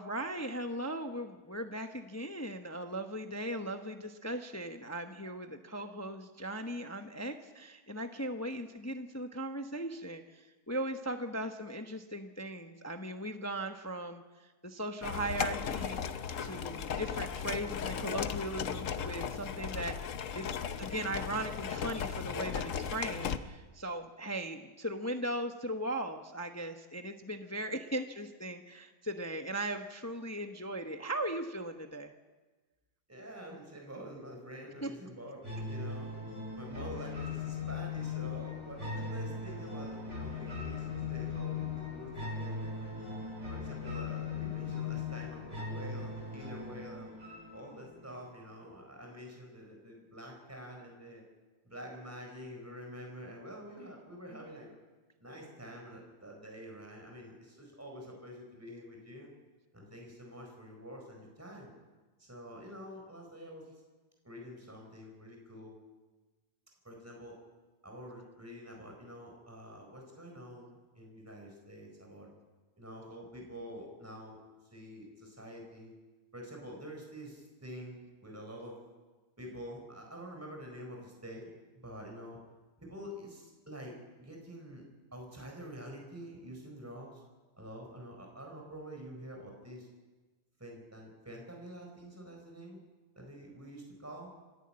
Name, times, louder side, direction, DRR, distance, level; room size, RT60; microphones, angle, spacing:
voice 1, 0.0-16.0 16.4-32.1 34.8-34.9, right 1 dB, 15° left, 6 dB, 0.7 m, -38 dB
sound 1, 15.0-23.4, left 7 dB, 55° left, 1.1 m, -36 dB
voice 2, 33.1-36.1 36.5-42.9 43.5-47.2 47.5-51.2 51.6-54.7 55.2-59.3 59.7-61.7 62.2-63.7 64.2-65.8 66.8-67.3 67.8-72.3 72.8-74.4 74.7-75.9 76.3-78.8 79.4-81.5 81.8-82.4 82.8-84.8 85.1-87.2 87.6-89.9 90.6-92.8 93.1-94.3, equal, 10° right, 0 dB, 4.4 m, -47 dB
sound 2, 35.4-48.4, left 5 dB, 45° right, 7.2 m, -39 dB
27.5 x 11.0 x 8.7 m, 1.3 s
omnidirectional pair, 1.7 m